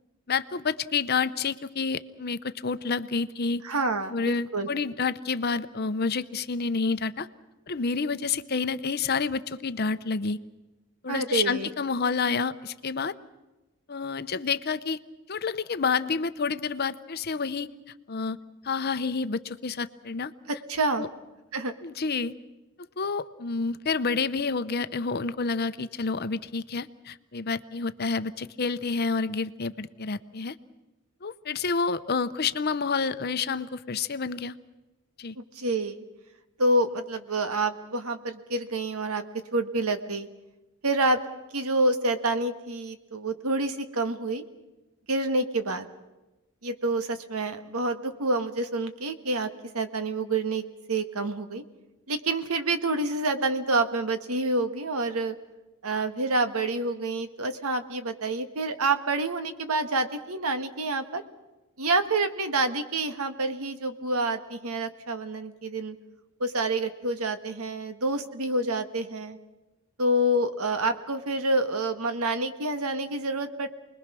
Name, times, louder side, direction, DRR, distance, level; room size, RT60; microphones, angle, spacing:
voice 1, 0.3-3.6 4.1-7.3 7.7-10.4 11.0-13.1 13.9-15.0 15.3-17.7 18.1-18.4 18.6-20.3 21.0-21.1 21.8-22.3 23.0-30.6 31.2-34.5 35.2-35.3, left 4 dB, 45° left, 12 dB, 0.7 m, -29 dB
voice 2, 3.6-4.7 11.1-11.7 20.5-21.1 21.5-21.7 35.4-36.0 36.6-39.2 39.5-40.3 40.8-41.2 41.5-44.4 45.1-45.9 46.6-50.6 50.9-51.6 52.1-55.3 55.8-61.2 61.8-66.0 66.4-69.4 70.0-73.7, right 2 dB, 80° right, 8 dB, 1.5 m, -28 dB
29.0 x 21.0 x 6.2 m, 1.1 s
head